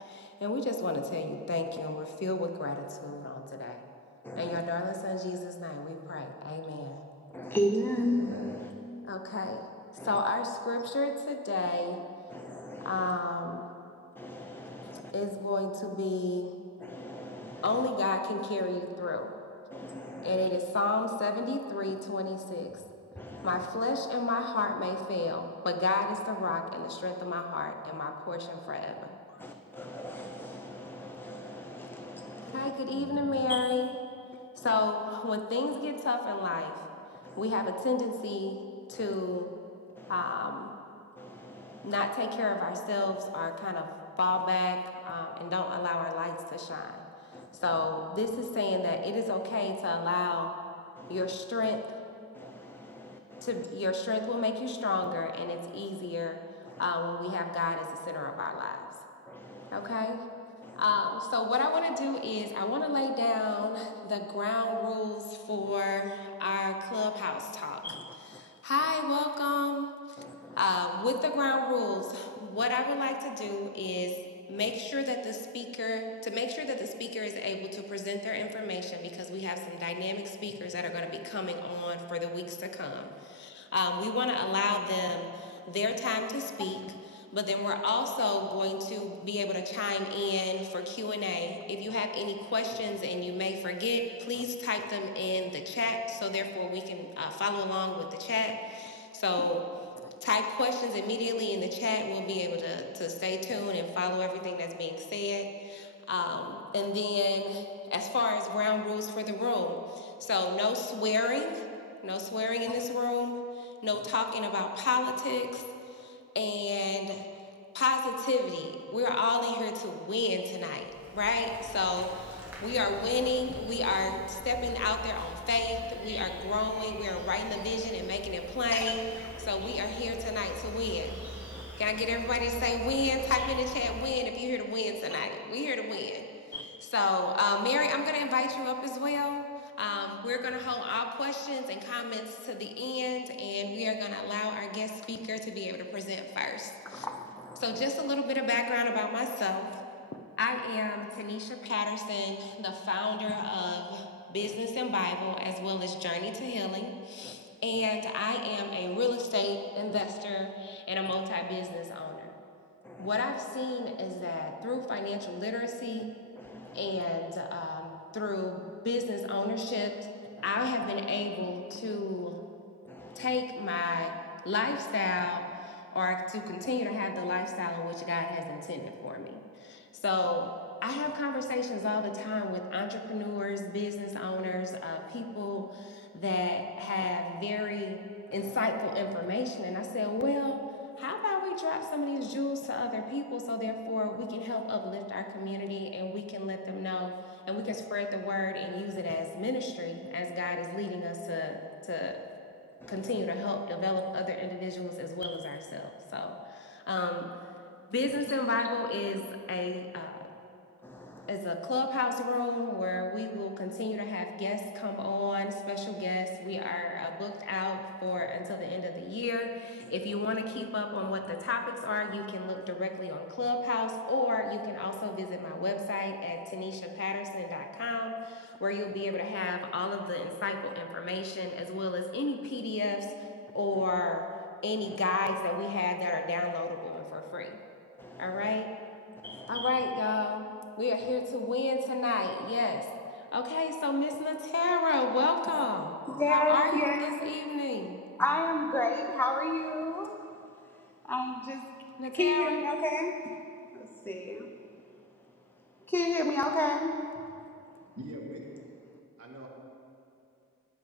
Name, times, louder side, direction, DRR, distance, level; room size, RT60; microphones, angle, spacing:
voice 1, 0.0-3.8 4.4-7.0 9.0-9.7 10.0-12.0 12.8-13.7 15.1-16.5 17.6-19.3 20.2-22.7 23.4-29.2 32.5-33.9 34.6-36.8 37.4-38.6 38.9-39.5 40.1-40.7 41.8-43.9 44.2-44.8 45.1-47.0 47.6-50.5 51.1-51.8 53.4-56.4 56.8-58.9 59.7-60.2 60.8-67.8 68.4-69.9 70.6-74.2 74.5-86.8 87.1-99.6 100.2-111.6 112.0-115.6 116.1-117.2 117.7-129.1 129.5-131.2 131.8-136.3 136.9-139.4 139.8-147.1 147.6-149.7 150.4-162.3 163.0-166.1 166.7-170.0 170.4-172.4 173.2-174.1 174.4-180.5 180.8-188.0 188.3-190.6 191.0-197.1 197.5-201.6 201.9-202.2 202.9-207.3 207.9-210.3 211.3-233.1 233.5-234.3 234.6-237.6 238.2-238.7 239.5-240.5 240.8-242.9 243.3-245.9 246.3-248.0 252.0-252.6, left 3 dB, 50° left, 7 dB, 0.8 m, -31 dB
voice 2, 4.2-4.6 7.3-8.4 10.0-10.2 12.3-13.1 14.2-15.1 16.8-17.9 19.7-20.5 23.2-23.7 25.3-25.4 29.4-32.7 33.5-33.6 34.6-34.7 37.2-37.4 38.9-39.1 40.0-40.2 41.2-41.9 43.0-43.1 47.3-47.5 51.0-51.3 51.6-51.7 52.3-53.5 56.7-56.8 59.3-59.9 60.6-60.8 65.6-65.7 67.8-68.0 68.3-68.4 70.2-70.6 74.6-74.7 91.9-92.0 128.7-128.8 129.3-129.4 131.5-131.6 136.5-136.6 146.9-147.8 154.4-154.6 157.2-157.3 157.7-157.9 162.8-163.1 166.4-166.9 170.4-170.7 172.9-173.3 188.3-188.6 197.7-197.8 202.8-203.2 210.8-211.3 218.2-218.3 219.8-219.9 234.8-235.0 238.0-238.5 239.2-239.8 241.0-241.1 246.1-247.4 248.2-250.2 251.1-251.6 252.1-253.2 253.7-254.5 255.9-256.9, left 1 dB, 10° left, 3 dB, 0.8 m, -34 dB
voice 3, 8.2-8.5 23.5-23.7 32.9-33.3 151.2-151.3 221.0-221.3 257.8-258.4 259.2-259.5, right 1 dB, 90° right, 0 dB, 2.1 m, -42 dB
Insect, 120.8-134.1, equal, 10° right, 1.4 m, -44 dB
19.5 x 8.1 x 5.1 m, 2.5 s
head